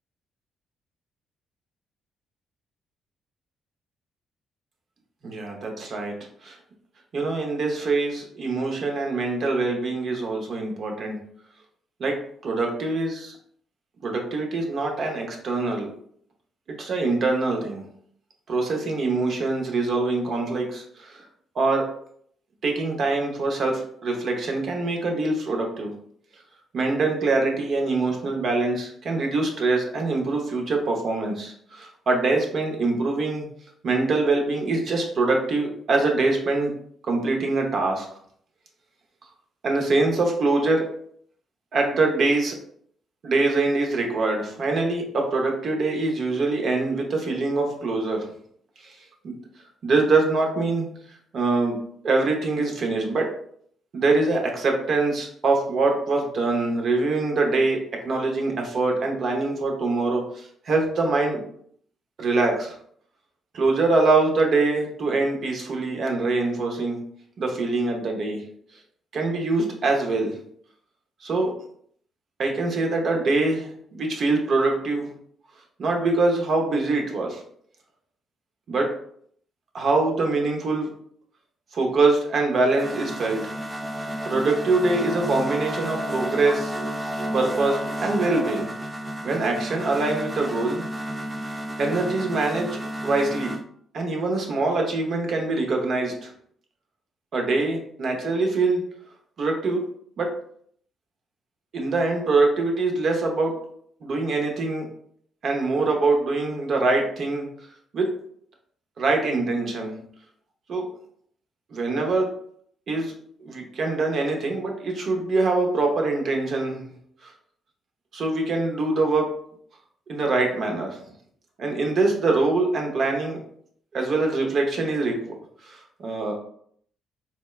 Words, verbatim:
Yeah, that's right. You know, in this phase, emotion and mental well-being is also important. Like productive is productivity is not an external, it's an internal thing. Processing emotions, resolving conflicts, or taking time for self-reflection can make a deal productive. Mental clarity and emotional balance can reduce stress and improve future performance. A day spent improving mental well being is just productive as a day spent completing a task. And a sense of closure at the day's day's end is required. Finally, a productive day is usually end with a feeling of closure. This does not mean um, everything is finished, but there is an acceptance of what was done, reviewing the day, acknowledging effort, and planning for tomorrow helps the mind relax. Closure allows the day to end peacefully and reinforcing the feeling at the day can be used as well. So I can say that a day which feels productive not because how busy it was, but how the meaningful, focused, and balanced is felt. Productive day is a combination of progress, purpose, and well-being. When action aligns with a goal, energy is managed wisely, and even a small achievement can be recognized. A day naturally feels productive, but in the end, productivity is less about doing anything and more about doing the right thing with right intention. So whenever is we can done anything, but it should be have a proper intention so we can do the work in the right manner. And in this, the role and planning as well as reflection is required. Uh,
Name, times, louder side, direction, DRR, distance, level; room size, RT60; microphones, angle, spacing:
voice 1, 5.2-6.1 6.4-6.6 7.1-11.2 12.0-13.4 14.0-15.9 16.7-17.8 18.5-21.3 21.5-21.9 22.6-25.9 26.7-33.5 33.8-36.7 37.0-38.1 39.6-40.9 41.7-42.6 43.2-48.3 48.8-49.0 49.2-49.3 49.8-50.9 51.3-53.3 53.9-61.4 62.2-62.7 63.5-67.0 67.4-68.4 69.1-70.4 71.2-71.6 72.4-75.1 75.8-77.4 78.7-78.9 79.7-80.9 81.7-83.6 84.3-86.7 87.3-88.7 89.2-90.8 91.8-93.5 93.9-96.3 97.3-98.8 99.4-99.8 100.2-100.3 101.7-103.6 104.0-104.9 105.4-107.5 107.9-108.1 109.0-109.9 110.7-110.8 111.7-112.3 112.9-113.1 113.4-116.9 117.2-117.3 118.1-119.3 120.1-121.0 121.6-123.4 123.9-125.3 125.6-126.3, right 3 dB, 60° right, 2 dB, 0.8 m, -24 dB
sound 1, 82.5-93.6, right 1 dB, 20° right, 0.4 m, -31 dB
4.2 x 2.2 x 2.3 m, 0.64 s
cardioid pair, 90°, 0 cm